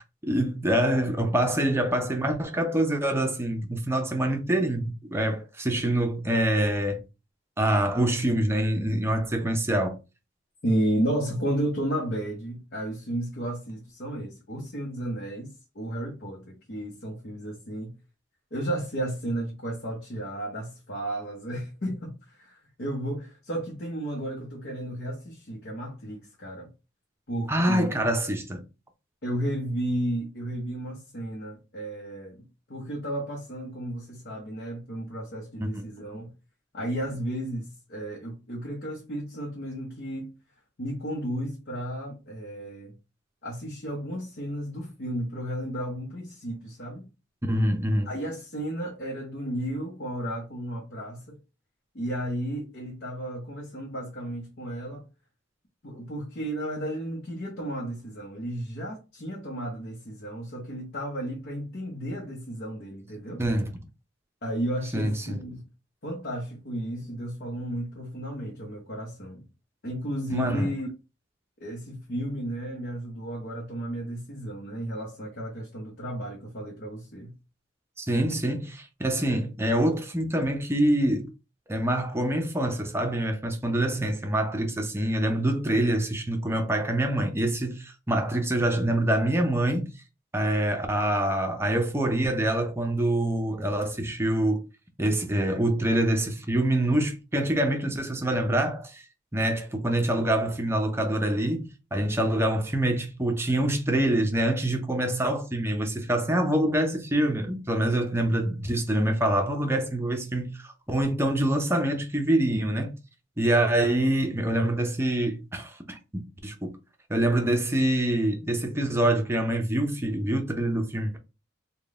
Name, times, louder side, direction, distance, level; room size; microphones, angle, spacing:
voice 1, 0.2-7.0 7.6-10.0 27.5-28.6 35.6-35.8 47.5-48.1 63.4-63.7 64.9-65.4 70.3-70.7 78.0-81.3 81.7-89.9 90.3-94.6 95.0-99.0 99.3-113.0 113.4-116.7 117.1-121.2, right 1 dB, 15° right, 0.6 m, -25 dB
voice 2, 10.6-18.0 18.5-26.7 27.3-28.0 29.2-32.4 32.7-36.3 36.7-40.3 40.8-42.9 43.4-47.1 48.1-51.4 51.9-55.1 55.8-63.4 64.4-65.6 66.0-69.4 69.8-70.9 71.6-77.3, right 1 dB, 55° left, 0.9 m, -33 dB
3.6 x 2.2 x 3.6 m
head